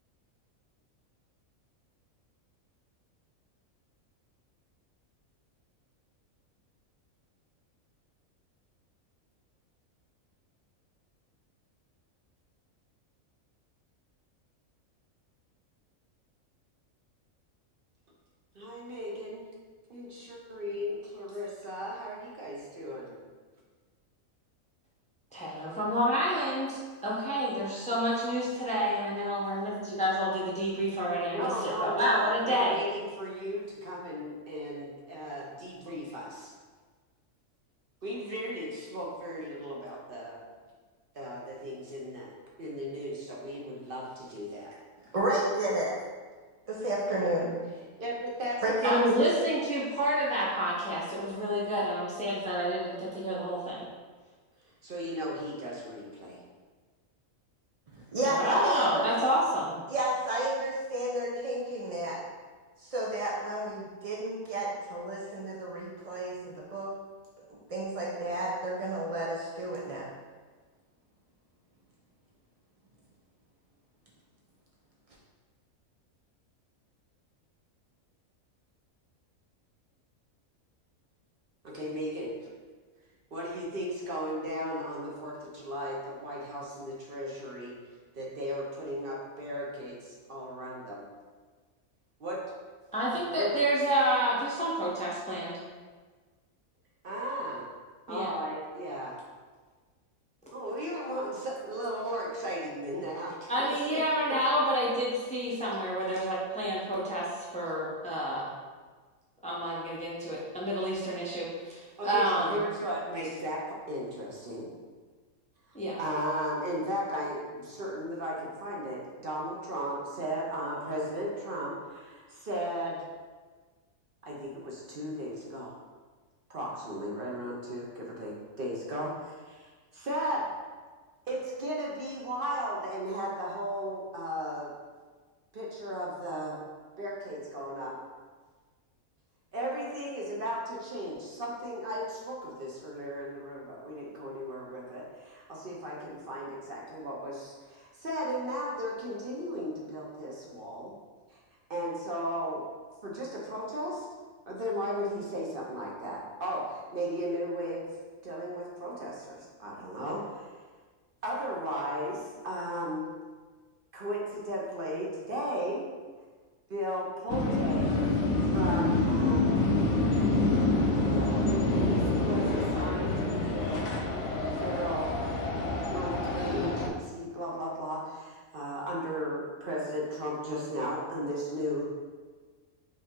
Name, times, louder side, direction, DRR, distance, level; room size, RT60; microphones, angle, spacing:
voice 1, 18.5-19.4 19.9-23.2 31.3-36.5 38.0-40.4 41.1-42.3 42.6-44.7 48.0-49.0 54.8-56.4 81.6-82.3 83.3-87.8 88.1-91.0 92.2-92.4 93.3-93.6 97.0-97.7 98.1-99.2 100.5-104.0 104.3-104.4 112.0-114.7 116.0-123.0 124.2-125.7 126.5-130.5 131.3-134.7 135.5-136.6 137.0-138.0 139.5-150.9 151.7-152.7 153.0-154.1 154.5-157.9 158.2-160.5 161.2-163.1 163.9-165.8 166.7-167.9 168.5-170.0 170.7-173.9 174.6-175.1 175.9-181.9, equal, 50° right, -3 dB, 0.8 m, -35 dB
voice 2, 25.3-32.7 48.8-53.9 58.2-59.8 92.9-95.6 98.1-98.3 103.5-108.5 109.4-112.6 115.7-116.0, equal, 5° left, -6 dB, 0.6 m, -29 dB
voice 3, 45.1-46.0 46.7-47.5 48.6-49.3 57.9-59.1 59.9-62.2 62.8-66.9 67.5-70.1, right 1 dB, 70° right, -4 dB, 0.3 m, -31 dB
sound 1, 167.3-176.9, left 2 dB, 65° left, 0.9 m, -27 dB
5.2 x 2.8 x 3.7 m, 1.4 s
omnidirectional pair, 1.5 m